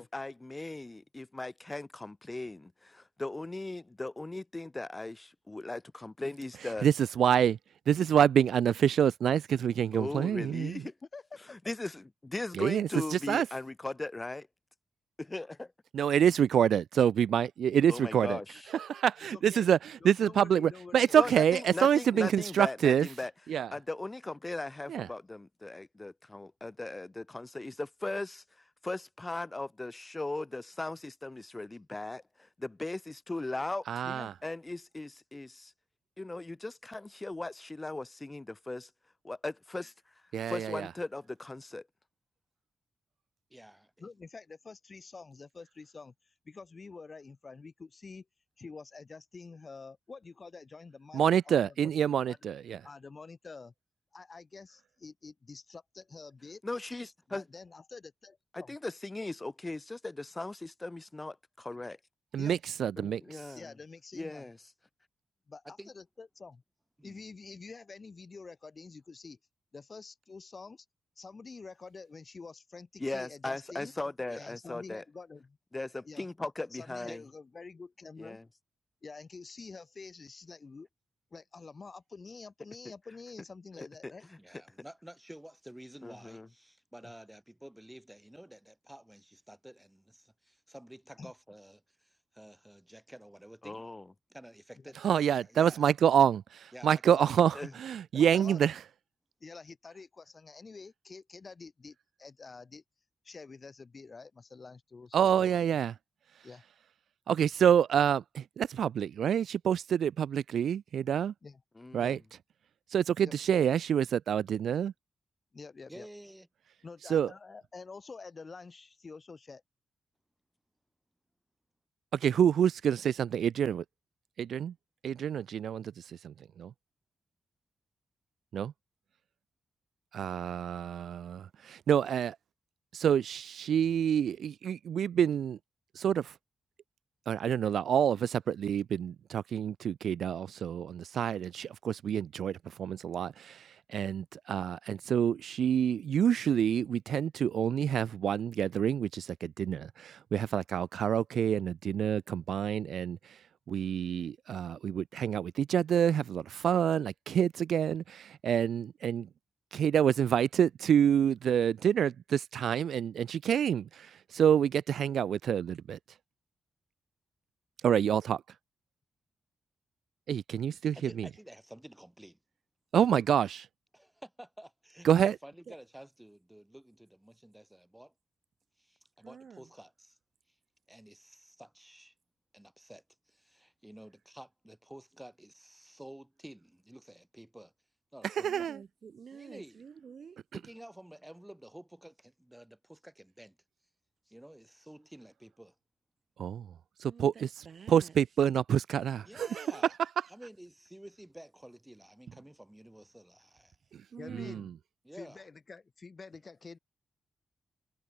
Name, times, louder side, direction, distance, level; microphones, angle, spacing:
voice 1, 0.0-6.9 9.9-10.9 11.5-14.5 15.2-15.7 17.9-18.7 21.2-23.3 23.7-28.4 28.8-33.9 34.4-35.7 36.2-38.9 39.2-39.9 40.5-41.8 56.6-57.5 58.5-62.0 63.0-63.7 64.1-64.6 73.0-75.0 75.7-77.2 78.2-78.4 84.0-84.4 86.0-86.5 93.6-94.0 97.5-97.7 111.8-112.2, left 2 dB, 20° left, 3.7 m, -38 dB
voice 2, 6.8-7.6 7.9-10.8 12.5-13.5 15.9-18.4 18.7-23.1 23.5-23.7 24.9-25.1 33.9-34.3 40.3-40.9 51.1-52.8 62.3-63.2 95.0-98.7 105.1-105.9 107.3-111.3 111.9-112.2 112.9-114.9 117.1-117.3 122.2-123.8 124.4-124.7 125.0-125.9 126.2-126.7 128.5-128.7 130.1-132.3 132.9-135.6 135.9-136.3 137.3-143.6 143.9-153.2 153.7-159.3 159.7-164.1 164.3-166.0 167.8-168.4 170.3-171.3 172.9-173.7 175.0-175.3 188.4-188.8 196.4-196.7 197.0-197.5 197.9-199.7 204.3-204.6, right 9 dB, 90° right, 1.1 m, -27 dB
voice 3, 19.2-19.7 20.0-21.4 22.1-22.3 34.0-34.3 44.0-46.1 46.4-48.2 48.6-51.9 52.3-52.4 52.8-53.7 54.1-56.6 57.3-58.8 62.4-62.5 63.6-64.5 65.5-65.6 65.9-66.6 67.0-69.4 69.7-70.8 71.2-73.9 74.4-75.6 76.0-76.3 76.7-78.4 79.0-80.9 81.3-84.3 87.0-87.1 91.2-91.3 98.2-98.6 99.4-102.8 103.2-105.7 106.4-106.6 111.4-111.6 112.0-112.2 113.2-113.3 115.5-116.1 116.8-119.6 204.2-204.7 205.1-206.8, left 4 dB, 40° left, 4.4 m, -48 dB
voice 4, 43.5-44.1 65.6-65.9 67.0-67.2 74.3-74.5 77.0-77.2 84.4-93.9 94.3-95.9 96.7-97.7 98.1-98.7 115.9-116.5 171.0-172.4 173.9-178.1 178.8-180.2 180.9-182.1 182.5-187.7 188.1-188.7 189.3-189.9 190.5-193.6 194.3-195.7 199.3-200.0 200.3-203.8 205.0-205.5, right 1 dB, 5° right, 6.0 m, -51 dB
voice 5, 179.2-179.7 188.4-190.4 197.0-198.1 202.3-202.4 204.1-204.6, right 6 dB, 65° right, 4.5 m, -49 dB
cardioid pair, 90°, 0 cm